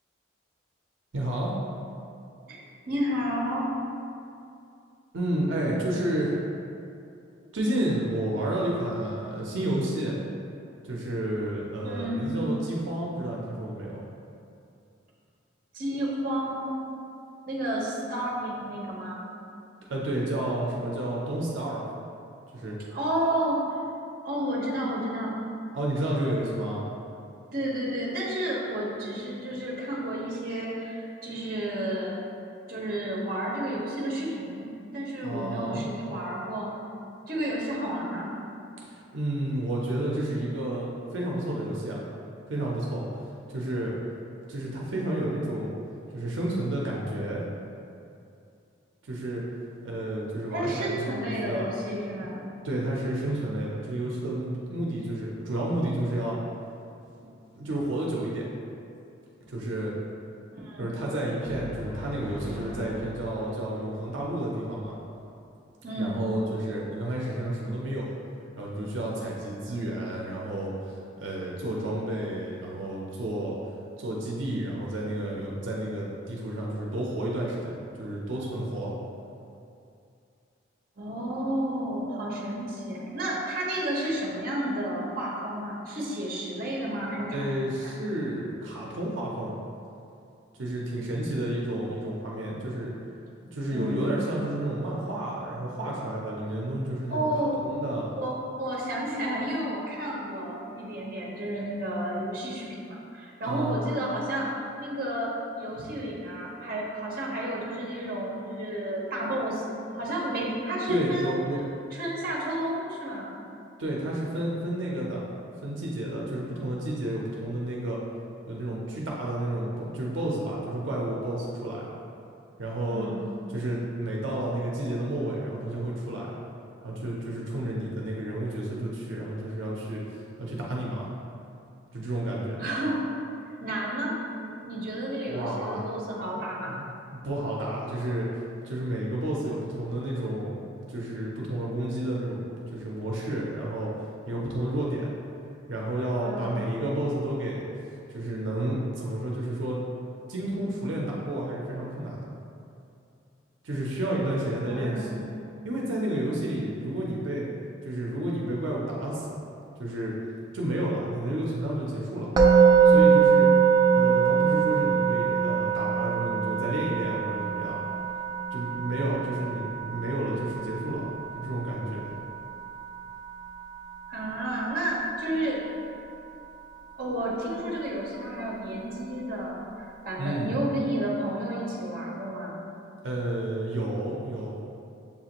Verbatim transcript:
你好。你好。嗯，哎，就是最近我玩到了一款新游戏，就是呃，名字嗯，叫做《饥荒》，不知道你听说过没有？饥荒那个 starving 那个吗？呃，对，叫什么叫 Don't Starve，就是哦哦，我知道，我知道。哦，你知道这个游戏吗？对对对，但是我只是就是看过一些，就是就是玩儿这个游戏的视频，但是我没有实哦，际玩儿过。这个游戏好玩吗？嗯，我觉得这是一个非常不错的游戏啊，非常不错，就是就是它非常有那种就是生存的感觉，就是呃就是它是生玩起来就存类的游比较。戏是吧？对，它是生存类的。这个游戏的目目的就是主要目的就是要就是活得久一点，就是就是他在一片就是他那个游戏就是在一片叫叫永恒大陆的地方嘛，然后嗯就是你刚开始身上什么都没有，然后你就需要采集资源，然后呃做装备，然后做做基地，然后在那个有在那个地图上就是多活一段时间，就是多存活。哦，好神奇！那它那个是什么样的画风啊？是写实类的吗？还是什么？呃，是卡通画风，就是挺神奇的一种一种画面，就是就是有有点像就是那种漫画，然后画出来的，里面弄就是那种卡哦，通的。我我想起来了，因为我看过一点点，就是那个游戏视频嘛。然后我记啊。得好像那个游戏里面儿还好像还有就是那种就是大 boss，好像每它是对，分有有，春夏秋冬是吗？对，它是分分那个的，分季节的，就是不同的季节有不同的那个有那种巨大的那种就是 B O S S 吧，就是怪物 B O S S 出来，然后就嗯。是每到了那个季节的末尾，然后它就会出来，然后就就是冲着你的那个人物角色就去，然后就是要去要去打你嘛，就这种感觉。难吗？你觉得那个游戏的 哇，boss 好打吗？不好打，就是就是每一个 B O S S 有不同的那种，就是不同的攻击的那种就是模式，然后也有不同的弱点，然后要把每一个 B O S S 都给就是能怎么说，就是说精通熟练打过还是非常困难的，就是需要一段时间的练习，嗯。因为在那个游戏里，如果你被就是如果你被怪物打死，就是就没有了，你的这个存档就结束了。所以就是呃，它不是说是你可以呃打完了之后你就再练一练或者怎么样，就没有，就是你没有了就是结束了，就这种感觉。啊，那就是哦，我听说这个游戏它还有联机的版本，你嗯，有跟你的朋友一起玩过吗？呃，有有，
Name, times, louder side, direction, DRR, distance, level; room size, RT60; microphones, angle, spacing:
voice 1, 1.1-1.5 5.1-6.4 7.5-10.2 10.8-14.0 19.9-21.8 22.5-22.8 25.7-26.8 35.2-35.9 38.8-42.0 42.5-43.2 43.5-43.9 44.5-45.7 46.1-47.4 49.0-49.4 49.8-51.7 52.2-52.3 52.6-56.4 57.2-58.5 59.5-59.9 60.8-65.0 66.0-68.1 68.6-73.6 74.0-78.9 87.3-89.6 90.6-92.9 93.5-97.3 97.6-98.1 103.4-103.8 105.8-105.9 110.9-111.6 113.8-115.2 115.6-118.0 118.5-121.9 122.6-123.1 123.5-126.4 126.8-131.1 131.9-132.6 135.3-135.8 136.7-136.8 137.1-138.3 138.6-140.6 140.9-143.9 144.3-145.1 145.7-147.7 148.1-149.8 150.3-152.3 153.6-155.3 155.6-157.5 157.8-159.4 159.8-160.2 160.5-162.3 162.8-163.5 163.9-167.8 168.5-172.1 180.2-180.6 183.0-184.6, right 1 dB, 80° right, -3 dB, 0.6 m, -31 dB
voice 2, 2.5-3.7 11.8-12.4 15.7-16.8 17.5-19.2 22.9-23.6 24.2-25.4 27.5-32.2 32.7-36.8 37.3-38.3 50.5-52.4 60.6-60.9 65.8-66.2 81.0-87.9 93.7-94.1 97.1-97.8 98.1-105.3 105.6-111.4 111.9-113.3 122.9-123.3 132.6-133.1 133.6-136.8 146.2-146.6 154.7-155.2 174.1-175.6 177.0-182.6, right 1 dB, 50° right, -4 dB, 0.8 m, -31 dB
sound 1, 61.4-65.1, equal, 40° left, 0.7 m, -42 dB
Musical instrument, 162.4-173.5, right 6 dB, 20° right, 0.3 m, -23 dB
6.9 x 2.5 x 2.9 m, 2.6 s
head